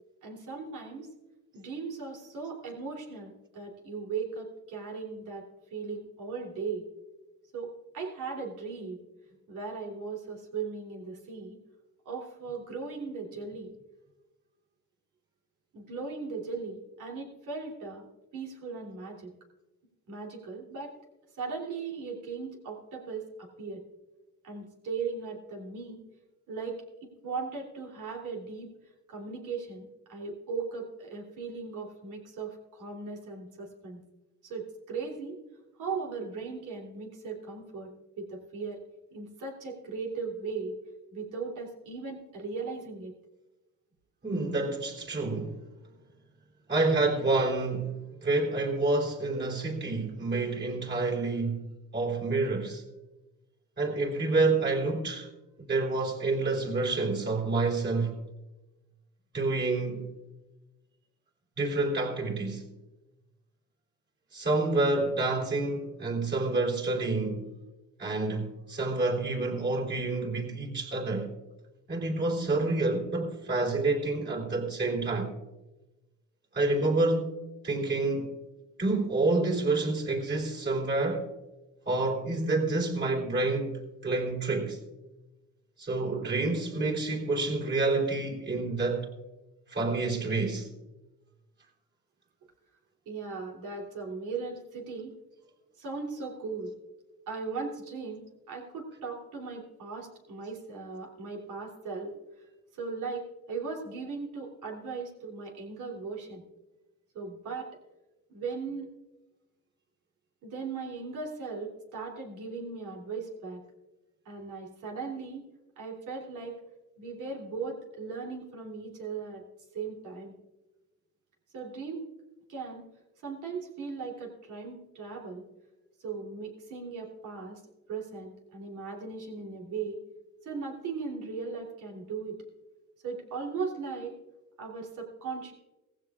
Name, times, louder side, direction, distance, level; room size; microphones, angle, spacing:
voice 1, 0.2-1.1 1.5-5.5 5.7-6.9 7.5-9.1 9.5-11.6 12.0-13.7 15.7-18.1 18.3-19.3 20.1-20.9 21.4-23.8 24.4-26.0 26.5-26.8 27.2-28.7 29.1-34.0 34.4-35.4 35.8-37.9 38.2-38.8 39.1-40.7 41.1-43.1 93.0-95.1 95.8-96.7 97.3-102.1 102.7-106.4 107.1-107.7 108.3-108.9 110.4-113.6 114.2-115.4 115.8-116.6 117.0-119.4 119.7-120.3 121.5-122.0 122.5-122.8 123.2-125.4 126.0-127.6 127.9-130.0 130.4-132.4 133.0-134.1 134.6-135.5, right 4 dB, 85° right, 3.3 m, -38 dB
voice 2, 44.2-45.6 46.7-51.7 51.9-52.8 53.8-55.3 55.7-58.2 59.3-60.1 61.6-62.7 64.3-67.5 68.0-71.3 71.9-75.3 76.5-78.4 78.8-81.2 81.9-84.8 85.8-89.1 89.7-90.7, right 3 dB, 35° right, 3.7 m, -28 dB
18.0 x 15.5 x 2.5 m
cardioid pair, 90°, 30 cm